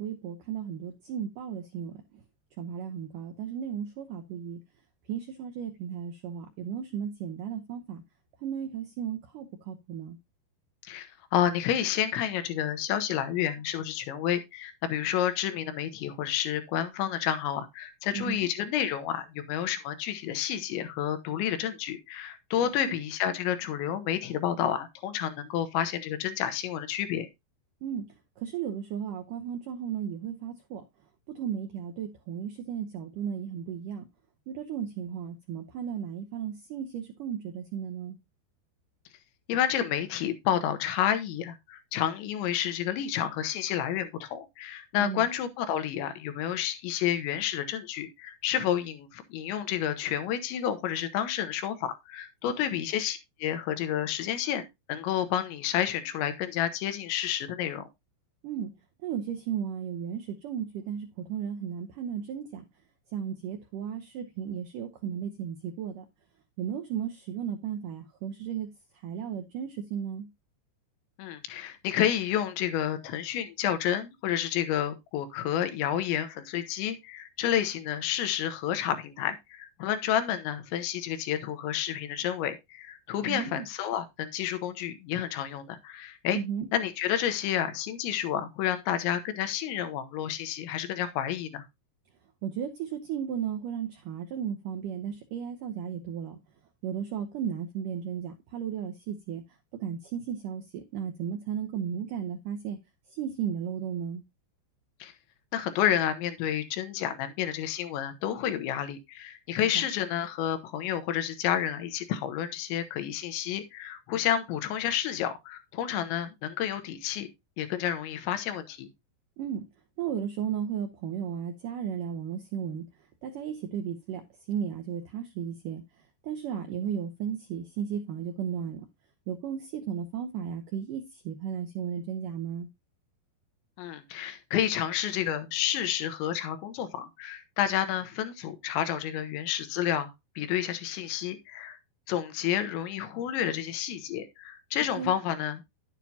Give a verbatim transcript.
微博看到很多劲爆的新闻，转发量很高，但是内容说法不一。平时刷这些平台的时候啊，有没有什么简单的方法判断一条新闻靠不靠谱呢？啊，你可以先看一下这个消息来源是不是权威，那比如说知名的媒体或者是官方的账号啊，再注意嗯，这个内容啊有没有什么具体的细节和独立的证据，多对比一下这个主流媒体的报道啊，通常能够发现这个真假新闻的区别。嗯，可是有的时候啊，官方账号呢也会发错，不同媒体啊对同一事件的角度呢也很不一样。遇到这种情况啊，怎么判断哪一方的信息是更值得信的呢？一般这个媒体报道差异啊，常因为是这个立场和信息来源不同。那关嗯。注报道里啊，有没有一些原始的证据？是否引引用这个权威机构或者是当事人的说法？多对比一些细节和这个时间线，能够帮你筛选出来更加接近事实的内容。嗯，那有些新闻啊有原始证据，但是普通人很难判断真假，像截图啊、视频也是有可能被剪辑过的。有没有什么实用的办法呀，核实这些材料的真实性呢？嗯，你可以用这个腾讯较真，或者是这个果壳谣言粉碎机这类型的事实核查平台，他们专门呢分析这个截图和视频的真伪，图片反哦，搜啊等技术工具也很常用的。哎，嗯哼，那你觉得这些啊新技术啊会让大家更加信任网络信息，还是更加怀疑呢？我觉得技术进步呢会让查证更方便，但是 A I 造假也多了，有的时候更难分辨真假，怕漏掉了细节，不敢轻信消息。那怎么才能更敏感的发现信息里的漏洞呢？那很多人啊，面对真假难辨的这个新闻啊，都会有压力。你可以是的，试着呢和朋友或者是家人啊一起讨论这些可疑信息，互相补充一下视角，通常呢能更有底气，也更加容易发现问题。嗯，那我有的时候呢，会和朋友啊、家人聊网络新闻，大家一起对比资料，心里啊就会踏实一些。但是啊，也会有分歧，信息反而就更乱了。有更系统的方法呀，可以一起判断新闻的真假吗？嗯，可以尝试这个事实核查工作坊，大家呢分组查找这个原始资料，比对一下这信息，总结容易忽略的这些细节。这种 OK，方法呢，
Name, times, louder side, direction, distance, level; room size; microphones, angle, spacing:
voice 1, 0.0-2.0 2.6-4.6 5.1-8.0 8.4-10.2 18.1-18.4 22.8-23.0 27.8-28.1 28.4-30.8 31.3-34.0 34.5-38.2 45.0-45.2 52.6-52.8 58.4-58.7 59.0-62.7 63.1-66.1 66.6-68.7 69.0-70.3 83.3-83.7 86.3-86.7 92.4-96.4 96.8-99.4 99.8-102.8 103.1-104.2 119.4-119.7 120.0-122.8 123.2-124.2 124.5-125.8 126.2-128.9 129.3-132.7 145.0-145.1, right 8 dB, 80° right, 1.9 m, -34 dB
voice 2, 10.8-27.3 39.5-54.6 54.9-57.8 71.2-86.4 86.7-91.6 105.0-105.1 105.5-117.3 117.6-118.9 133.8-141.8 142.1-145.6, left 10 dB, 90° left, 3.4 m, -30 dB
10.5 x 9.1 x 2.8 m
omnidirectional pair, 5.1 m